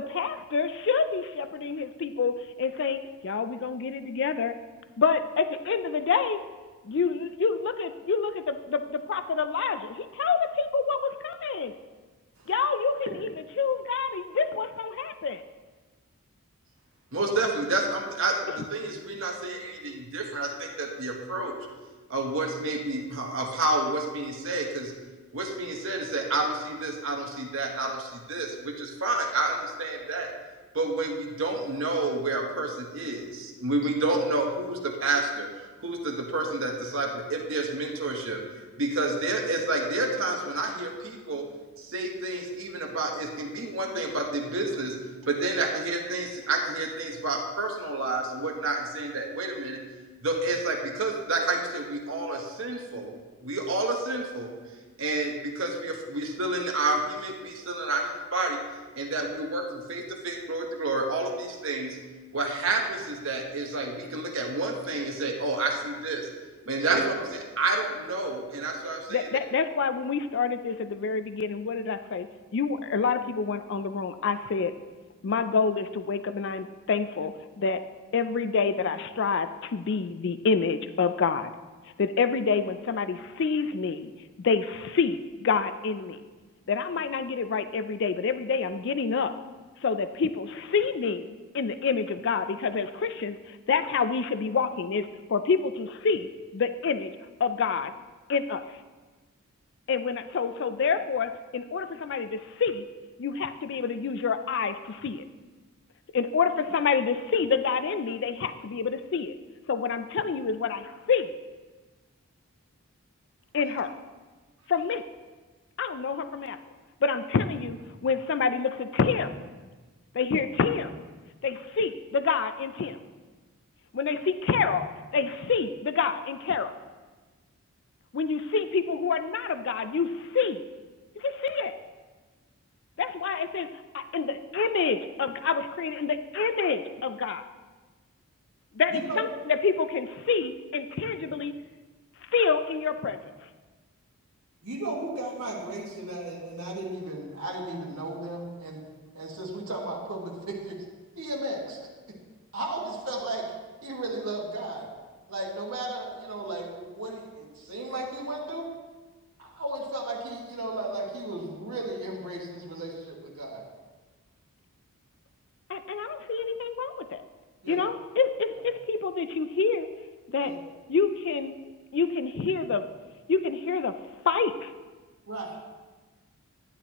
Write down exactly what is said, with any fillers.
The pastor should be shepherding his people and saying, y'all, we're going to get it together. But at the end of the day, you you look at you look at the, the, the prophet Elijah. He told the people what was coming. Y'all, you can either choose God and this is what's going to happen. Most definitely. That's I'm, I, the thing is, we're not saying anything different. I think that the approach of what's maybe of how what's being said, because what's being said is that I don't see this, I don't see that, I don't see this, which is fine. I understand that. But when we don't know where a person is, when we don't know who's the pastor, who's the, the person that disciples, if there's mentorship, because there is like there are times when I hear people say things even about, it can be one thing about their business, but then I can hear things, I can hear things about personal lives and whatnot, and saying that, wait a minute, though it's like, because like how you said, we all are sinful, we all are sinful, and because we are we're still in our human, we still in our human body, and that we work from faith to faith, glory to glory, all of these things. What happens is that it's like we can look at one thing and say, oh, I see this. Man, that's what I'm saying. I don't know, and that's what I'm saying. That, that, that's why when we started this at the very beginning, what did I say? You, a lot of people went on the room. I said, my goal is to wake up, and I'm thankful that every day that I strive to be the image of God. That every day when somebody sees me, they see God in me. That I might not get it right every day, but every day I'm getting up so that people see me in the image of God, because as Christians, that's how we should be walking, is for people to see the image of God in us. And when so so therefore, in order for somebody to see, you have to be able to use your eyes to see it. In order for somebody to see the God in me, they have to be able to see it. So what I'm telling you is what I see in her from me. I don't know her from Adam, but I'm telling you, when somebody looks at Tim, they hear Tim. They see the God in Tim. When they see Carol, they see the God in Carol. When you see people who are not of God, you see. You can see it. That's why it says, in the image of God, I was created in the image of God. That is something that people can see and tangibly feel in your presence. You know who got my grace, and I, and I didn't even I didn't even know them. And and since we talk about public figures, D M X. I always felt like he really loved God. Like no matter, you know, like what it seemed like he went through, I always felt like he, you know, like, like he was really embracing his relationship with God. And, and I don't see anything wrong with that. You know, it's, it's, it's people that you hear that you can you can hear the you can hear the fight. Right.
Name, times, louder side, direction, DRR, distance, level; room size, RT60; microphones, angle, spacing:
voice 1, 0.0-4.5 5.0-6.4 6.8-11.7 12.5-13.3 13.6-15.4 18.5-18.6 69.1-72.3 72.5-74.7 75.2-77.8 78.1-81.5 82.0-84.1 84.4-86.2 86.7-89.3 89.8-97.1 97.4-97.9 98.3-98.6 99.9-102.9 103.2-105.2 106.1-109.4 109.7-111.3 113.5-113.9 114.7-115.0 115.8-116.6 117.0-119.3 120.1-120.9 121.4-123.0 123.9-124.9 125.1-126.7 128.1-130.6 131.2-131.7 133.0-133.7 133.9-137.4 138.7-141.5 142.3-143.2 165.7-167.2 167.7-169.9 170.3-170.5 170.9-171.6 171.9-172.9 173.3-173.9 174.3-174.7, left 5 dB, 55° left, 11 dB, 0.4 m, -27 dB
voice 2, 17.1-21.5 22.1-24.9 25.3-30.3 30.7-35.5 35.8-38.4 38.8-41.4 41.8-45.0 45.3-49.8 50.2-53.2 53.4-54.5 55.0-58.6 58.9-62.0 62.3-66.3 66.7-67.1 67.6-69.3, right 2 dB, 60° right, 2 dB, 1.2 m, -29 dB
voice 3, 144.6-148.8 149.1-150.8 151.2-151.8 152.1-152.2 152.5-153.5 153.8-154.9 155.3-158.7 159.4-163.6 167.6-167.8 170.4-170.6 175.3-175.6, right 2 dB, 85° right, -2 dB, 1.8 m, -34 dB
11.5 x 10.0 x 3.0 m, 1.3 s
head